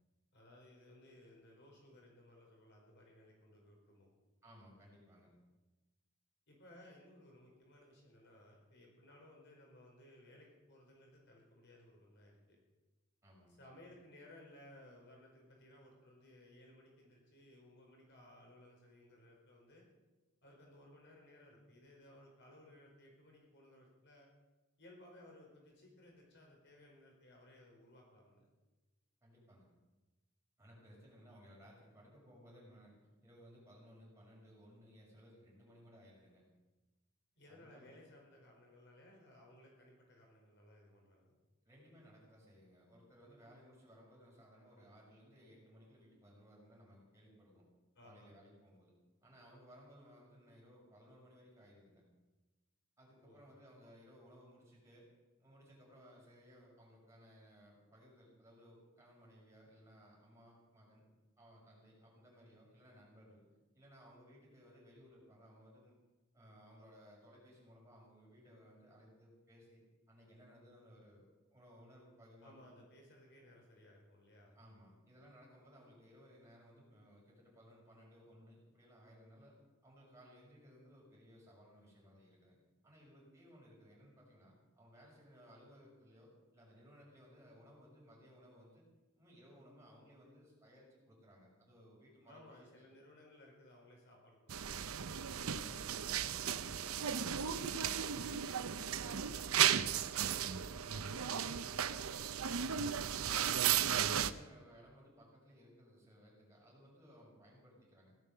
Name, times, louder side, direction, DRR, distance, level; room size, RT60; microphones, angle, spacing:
voice 1, 0.3-4.1 6.5-12.6 13.6-19.9 20.4-24.3 24.8-28.5 37.4-41.4 47.9-48.4 53.2-53.4 72.4-74.6 92.3-95.2 95.5-95.8, left 1 dB, 55° left, 0 dB, 4.9 m, -60 dB
voice 2, 4.4-5.4 13.2-13.6 29.2-29.7 30.6-32.9 33.2-36.4 37.5-38.0 41.6-47.7 48.0-49.0 49.2-52.0 53.0-55.1 55.4-61.0 61.4-65.9 66.3-69.8 70.1-72.5 74.5-79.6 79.8-82.6 82.8-88.9 89.1-92.9 95.3-97.7 98.6-108.2, equal, 15° right, -4 dB, 6.6 m, -61 dB
sound 1, 94.5-104.3, right 9 dB, 75° right, 0.7 m, -35 dB
17.0 x 12.5 x 6.7 m, 1.1 s
head